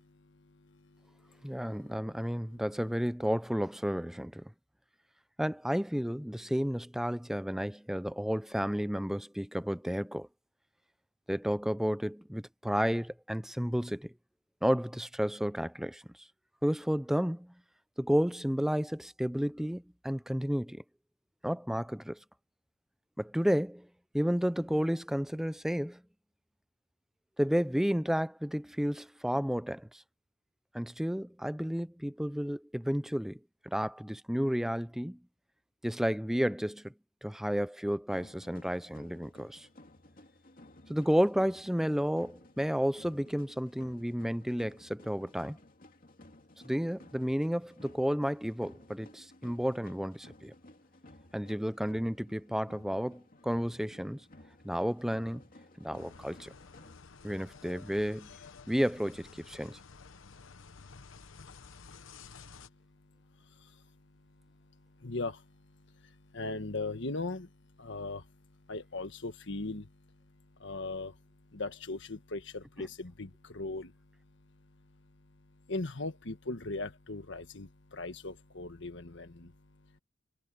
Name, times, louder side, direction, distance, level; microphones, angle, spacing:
voice 1, 0.0-2.6 62.0-62.9 63.3-64.0 64.4-68.4 68.7-69.9 70.6-71.2 71.5-73.9 75.7-79.5, left 2 dB, 65° left, 1.6 m, -40 dB
voice 2, 1.4-4.5 5.4-10.3 11.3-14.1 14.6-16.0 16.6-17.5 18.0-20.8 21.4-22.2 23.2-23.9 24.1-26.0 27.4-30.0 30.7-35.2 35.8-36.9 37.2-39.7 40.9-45.6 46.6-50.5 51.3-54.2 54.6-55.4 55.8-56.5 57.2-58.3 58.7-59.8, equal, ahead, 0.4 m, -32 dB
sound 1, 38.1-57.0, left 1 dB, 45° left, 2.6 m, -56 dB
sound 2, 56.0-62.7, left 5 dB, 80° left, 1.0 m, -52 dB
head